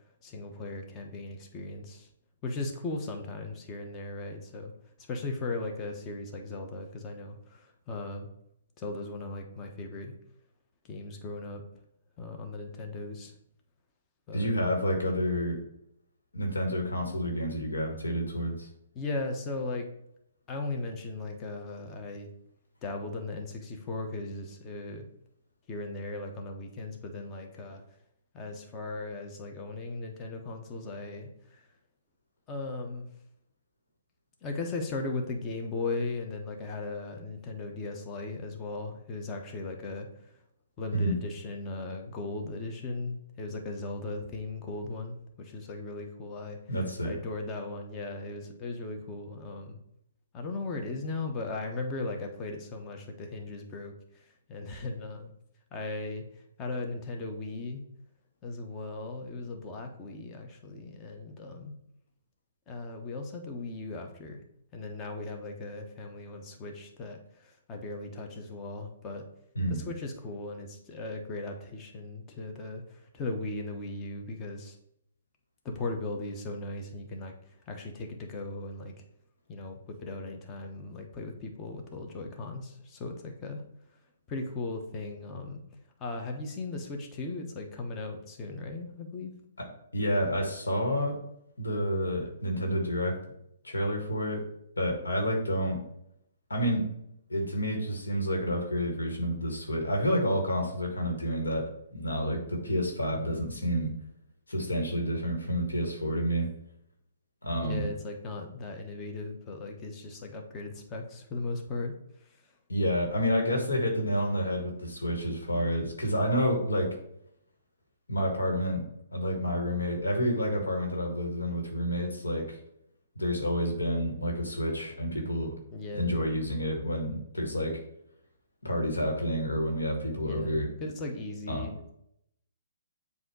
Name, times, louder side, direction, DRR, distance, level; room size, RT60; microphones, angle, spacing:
voice 1, 0.2-2.1 2.4-4.7 5.0-8.3 8.8-10.1 10.8-11.6 12.2-13.3 14.3-14.6 18.9-19.9 20.5-22.3 22.8-25.1 25.7-27.8 28.3-31.7 32.5-33.1 34.4-40.4 40.8-46.6 47.0-49.8 50.3-55.3 55.7-57.8 58.4-61.7 62.7-64.4 64.7-69.2 69.7-74.8 75.6-79.0 79.5-83.6 84.3-85.6 86.0-89.3 103.1-103.4 107.6-112.5 125.7-126.2 130.1-131.9, left 3 dB, 25° left, 2 dB, 1.0 m, -37 dB
voice 2, 14.3-15.6 16.3-18.7 40.9-41.2 46.7-47.2 69.6-69.8 89.6-89.7 89.9-91.2 91.6-93.2 93.6-94.4 94.8-95.8 96.5-96.9 97.3-103.9 104.5-106.5 107.4-107.9 112.7-116.9 118.1-118.9 119.1-122.6 123.2-125.5 125.9-127.8 128.6-130.7 131.5-131.7, equal, 90° left, 1 dB, 1.7 m, -29 dB
7.5 x 2.8 x 4.7 m, 0.75 s
hypercardioid pair, 135°, 0 cm